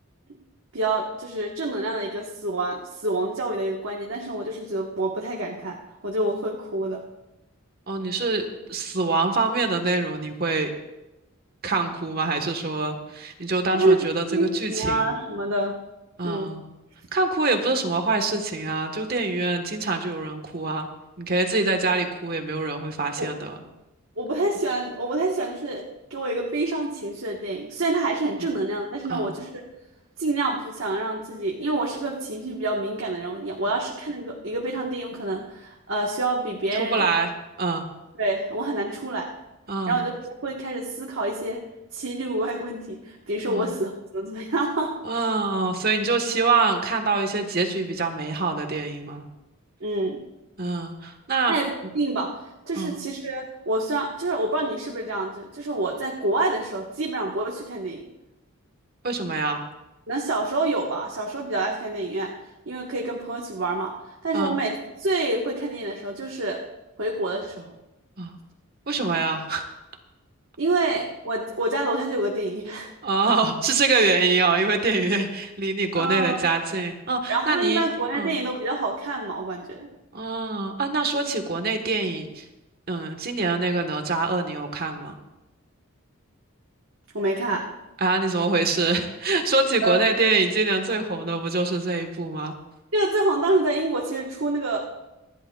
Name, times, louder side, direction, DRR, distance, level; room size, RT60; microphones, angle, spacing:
voice 1, 0.7-7.0 13.7-14.0 14.3-15.8 16.2-16.6 23.2-23.3 24.2-29.6 30.2-37.0 38.2-39.3 39.9-41.6 41.9-45.0 49.8-50.2 51.5-52.3 52.7-58.1 60.1-62.3 62.7-63.9 64.2-64.7 65.0-66.6 67.0-67.7 70.6-72.9 75.9-76.4 77.3-79.9 87.1-87.7 89.8-90.0 92.9-94.8, right 2 dB, 65° right, -2 dB, 1.3 m, -27 dB
voice 2, 7.9-10.7 11.6-15.1 16.2-16.6 17.1-20.9 21.2-23.6 28.4-28.5 29.1-29.3 36.7-37.3 37.6-37.8 39.7-40.0 43.5-43.7 45.0-49.3 50.6-51.6 52.7-53.0 59.0-59.6 64.3-64.6 68.2-68.3 68.9-69.6 73.0-77.9 78.1-78.3 80.1-82.4 82.9-85.2 88.0-92.5, right 3 dB, 45° right, 5 dB, 1.3 m, -25 dB
27.0 x 11.0 x 2.3 m, 1.0 s
head